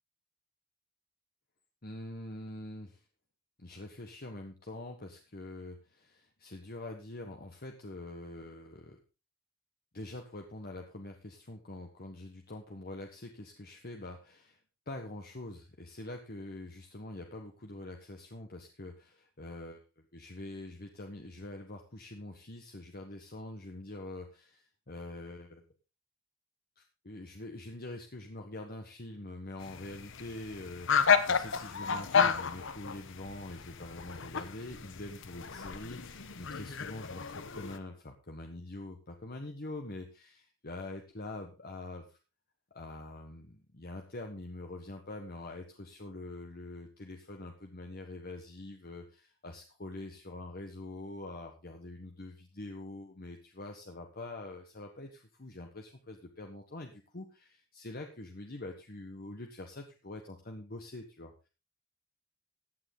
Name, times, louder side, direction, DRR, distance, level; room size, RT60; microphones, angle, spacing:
voice 1, 1.8-3.0 3.6-9.0 9.9-14.6 14.8-25.6 26.8-30.9 31.2-42.2 42.7-61.5, left 2 dB, 50° left, 4 dB, 1.5 m, -45 dB
sound 1, 29.6-37.8, left 6 dB, 65° left, 1.1 m, -32 dB
15.0 x 9.1 x 3.8 m, 0.31 s
head